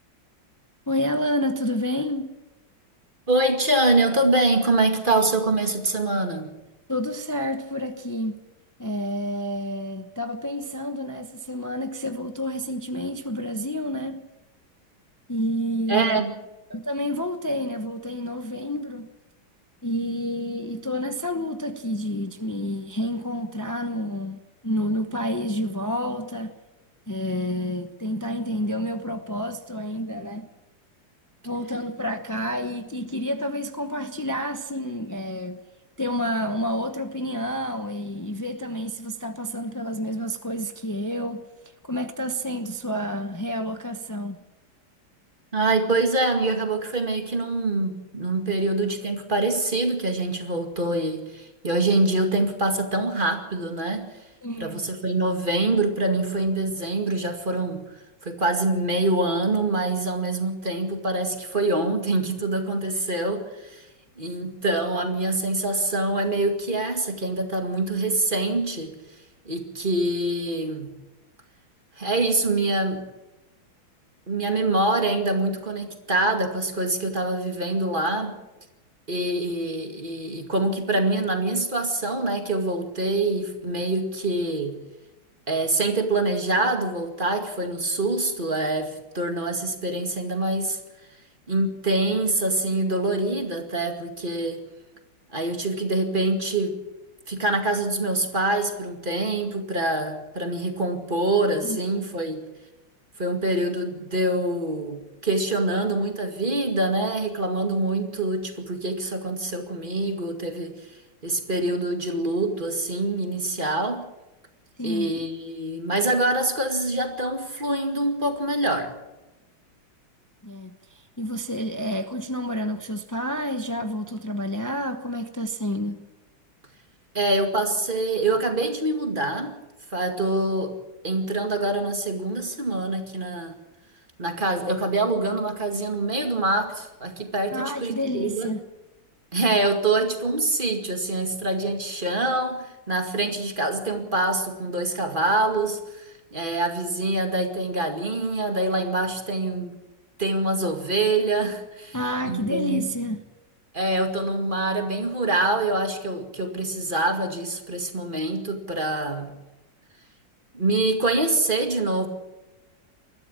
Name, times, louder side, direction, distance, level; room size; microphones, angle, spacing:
voice 1, 0.9-2.3 6.9-8.3 8.8-14.2 15.3-16.2 16.7-19.1 19.8-26.5 27.1-30.5 31.4-35.6 36.0-41.4 41.8-44.4 54.4-54.8 101.6-101.8 114.8-115.2 120.4-126.1 137.5-138.6 151.9-153.2, equal, 25° left, 0.4 m, -29 dB
voice 2, 3.3-6.5 15.9-16.3 45.5-54.1 54.6-57.8 58.2-63.9 64.2-68.9 69.5-70.9 72.0-73.0 74.3-78.4 79.1-84.8 85.5-90.8 91.5-94.6 95.3-96.8 97.3-102.4 103.2-110.8 111.2-114.0 114.8-118.9 127.1-129.5 129.9-130.8 131.0-133.6 134.2-138.6 139.3-149.8 150.2-152.0 152.2-152.9 153.7-159.3 160.5-162.1, right 2 dB, 25° right, 2.3 m, -25 dB
21.0 x 14.0 x 8.8 m
omnidirectional pair, 2.2 m